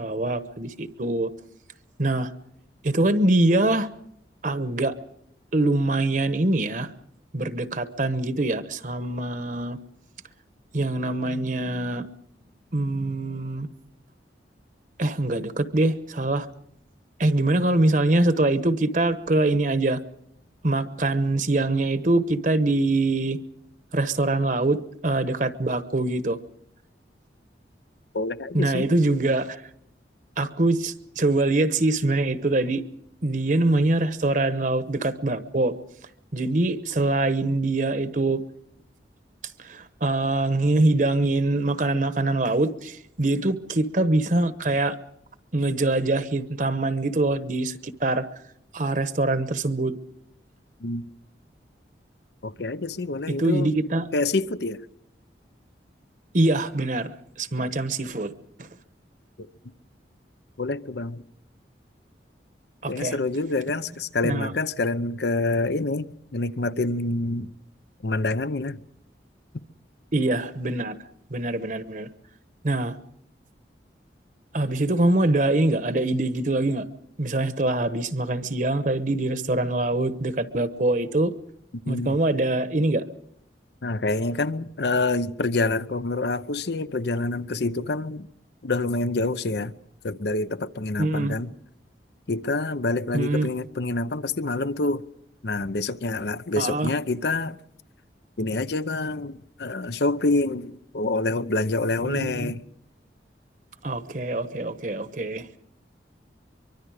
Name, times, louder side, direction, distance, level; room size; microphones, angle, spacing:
voice 1, 0.0-1.3 2.0-2.3 2.8-3.9 4.4-4.9 5.5-6.9 7.3-9.8 10.7-12.1 12.7-13.7 15.0-16.5 17.2-20.0 20.6-23.4 23.9-26.4 28.5-29.6 30.4-32.8 33.2-35.8 36.3-38.4 39.6-45.0 45.5-48.2 48.7-49.9 53.3-54.1 56.3-58.3 58.6-58.7 62.8-63.2 64.2-64.5 70.1-71.0 71.3-72.1 72.6-72.9 74.5-76.8 77.2-81.3 81.9-83.0 91.0-91.3 93.1-93.5 96.6-96.9 102.0-102.5 103.8-105.5, right 2 dB, 45° right, 1.0 m, -24 dB
voice 2, 28.1-28.9 50.8-51.1 52.4-53.7 54.1-54.8 57.6-57.7 59.4-59.5 60.6-61.2 62.9-67.5 68.0-68.8 81.9-82.2 83.8-88.3 88.6-89.7 90.0-91.5 92.3-95.0 95.4-97.6 98.4-102.6, left 2 dB, 65° left, 0.8 m, -27 dB
24.0 x 23.5 x 4.9 m
head